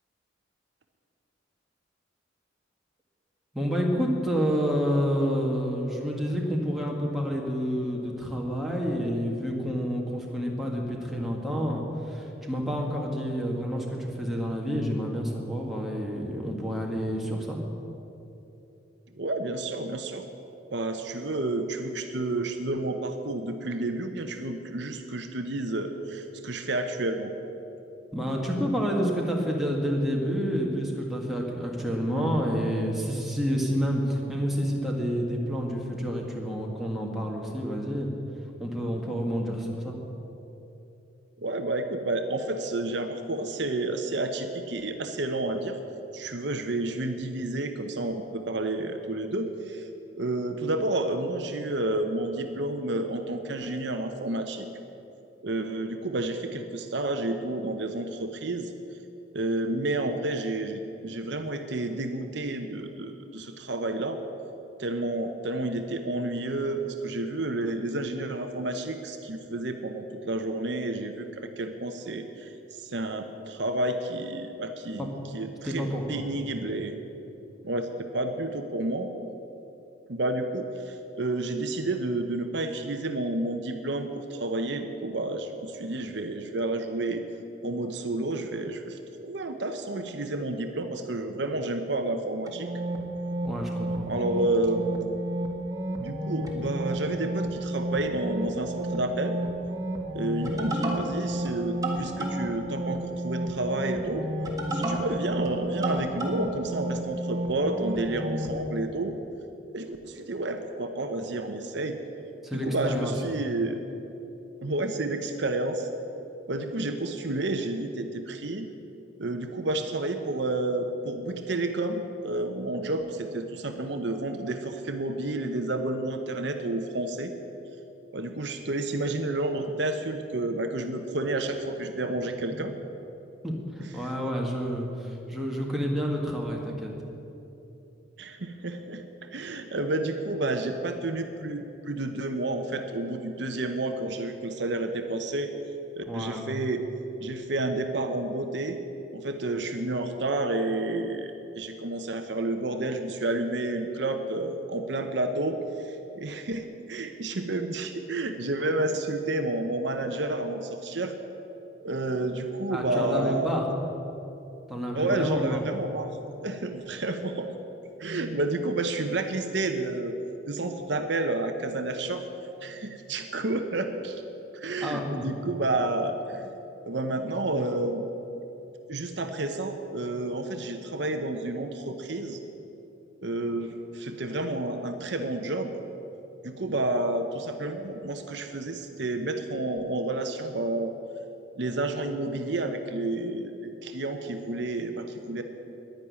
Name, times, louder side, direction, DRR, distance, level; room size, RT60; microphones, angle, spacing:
voice 1, 3.5-17.6 28.1-38.1 38.6-40.0 75.0-75.1 75.6-76.2 93.4-94.1 112.4-113.1 133.4-136.9 146.1-146.4 162.7-163.6 164.7-165.6 174.8-175.3, equal, ahead, -2 dB, 1.8 m, -29 dB
voice 2, 19.2-20.3 20.7-27.3 41.4-45.8 46.1-49.9 50.2-54.7 55.4-58.7 59.3-64.2 64.8-77.0 77.6-79.1 80.1-87.2 87.6-92.7 94.1-94.9 96.0-99.4 100.1-104.3 104.7-109.1 109.7-112.0 112.5-113.8 114.6-115.9 116.5-118.7 119.2-127.3 128.1-132.7 133.8-134.1 138.2-139.1 139.3-145.5 145.9-146.8 147.2-148.8 149.1-161.1 161.8-163.6 164.9-166.2 166.4-167.5 168.0-170.2 170.5-172.2 172.6-174.2 174.5-176.5 176.8-178.0 178.9-182.4 183.2-185.7 186.4-190.9 191.6-195.4, right 2 dB, 60° right, 6 dB, 0.8 m, -30 dB
sound 1, 92.5-108.6, right 1 dB, 20° right, 1.7 m, -31 dB
10.5 x 10.5 x 9.7 m, 3.0 s
head